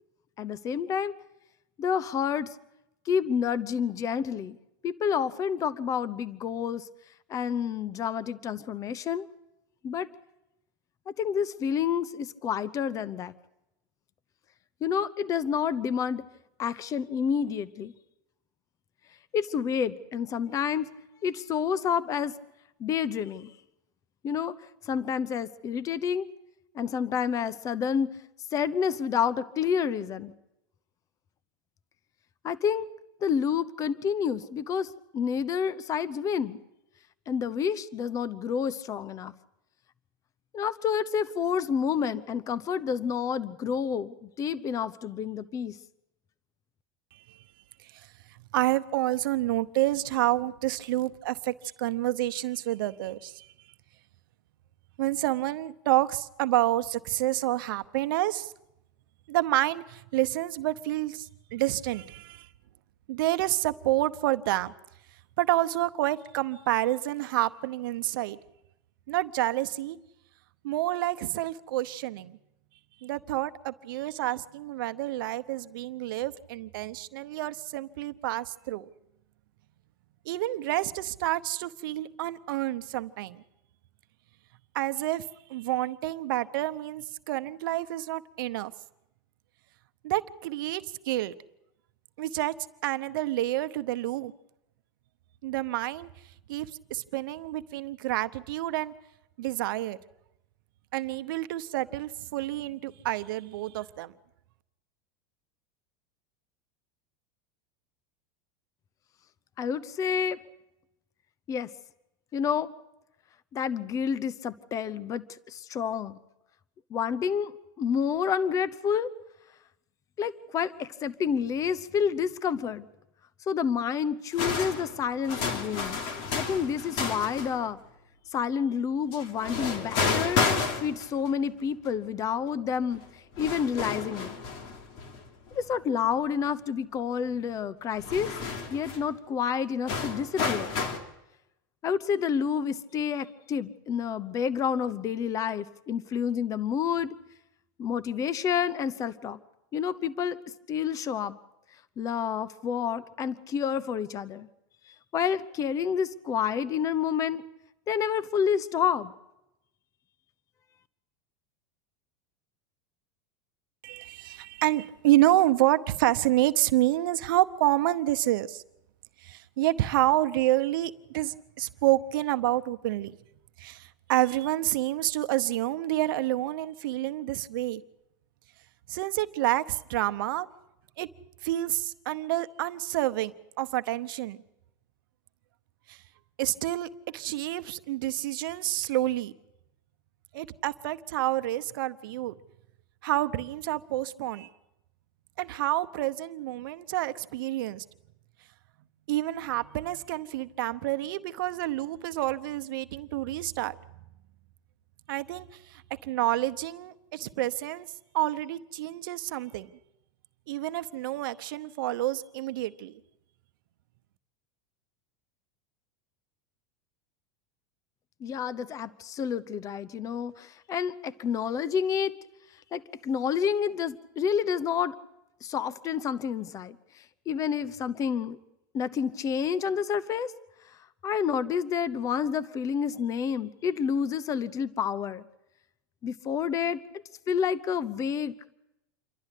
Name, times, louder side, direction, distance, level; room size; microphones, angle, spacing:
voice 1, 0.4-1.1 1.8-2.5 3.1-4.6 4.8-6.9 7.3-9.3 9.8-10.1 11.1-13.3 14.8-16.2 16.6-17.9 19.3-20.9 21.2-22.3 22.8-23.5 24.2-24.6 24.8-26.3 26.7-28.2 28.5-30.3 32.4-32.9 33.2-36.6 37.3-39.3 40.5-45.8 109.6-110.4 111.5-111.7 112.3-112.7 113.5-116.2 116.9-119.1 120.2-122.9 123.5-126.0 126.3-127.8 128.3-130.4 130.7-133.0 133.4-134.3 135.5-138.3 138.7-140.7 141.8-147.1 147.8-149.4 149.7-150.4 150.7-151.4 152.0-154.5 154.9-157.4 157.9-159.1 218.2-222.1 222.7-225.0 225.4-228.4 228.7-230.3 231.0-235.2 236.0-236.8 237.3-238.5, left 7 dB, 30° left, 0.9 m, -29 dB
voice 2, 47.1-47.4 47.9-48.1 48.5-53.5 55.0-58.5 59.3-62.5 63.1-64.7 65.4-68.4 69.1-70.0 70.6-72.3 73.0-78.8 80.2-83.4 84.7-85.2 85.5-88.7 90.0-91.3 92.2-92.5 92.8-94.3 95.4-96.1 96.5-98.9 99.4-100.0 100.9-104.1 163.8-168.6 169.2-173.1 173.6-177.8 178.9-180.5 181.0-181.1 181.4-184.4 185.9-186.0 186.4-189.3 190.3-192.3 193.0-194.5 195.4-197.8 199.1-203.7 205.1-207.9 208.1-209.7 210.5-213.0, right 16 dB, 75° right, 0.9 m, -28 dB
sound 1, 124.3-127.6 129.1-131.3 131.8-131.9 133.0-133.1 133.3-135.6 136.0-136.1 137.9-139.0 139.9-141.0, left 5 dB, 50° left, 3.2 m, -31 dB
28.0 x 12.0 x 10.0 m
supercardioid pair, 135°, 11 cm